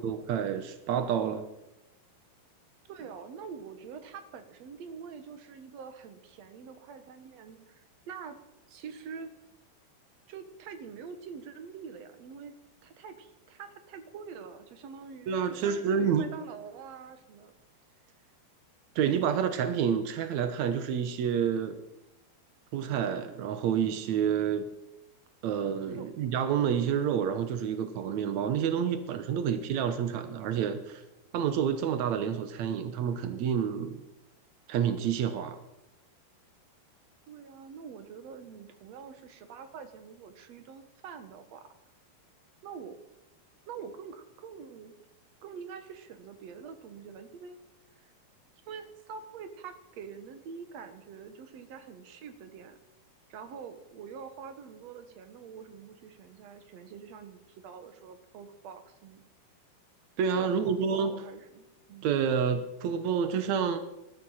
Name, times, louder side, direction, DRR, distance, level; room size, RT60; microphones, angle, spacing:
voice 1, 0.0-1.4 15.3-16.3 18.9-21.8 22.7-24.7 25.4-31.0 31.3-34.0 34.7-35.6 60.2-61.2 62.0-63.8, right 7 dB, 85° right, 9 dB, 1.6 m, -29 dB
voice 2, 2.9-8.4 8.7-9.3 10.3-12.5 12.8-17.5 25.9-26.1 37.3-41.7 42.6-43.0 43.7-44.9 45.4-47.6 48.0-48.1 48.7-52.8 53.3-59.2 60.3-62.1, right 6 dB, 60° right, 9 dB, 1.9 m, -45 dB
19.5 x 12.5 x 5.6 m, 0.94 s
omnidirectional pair, 4.7 m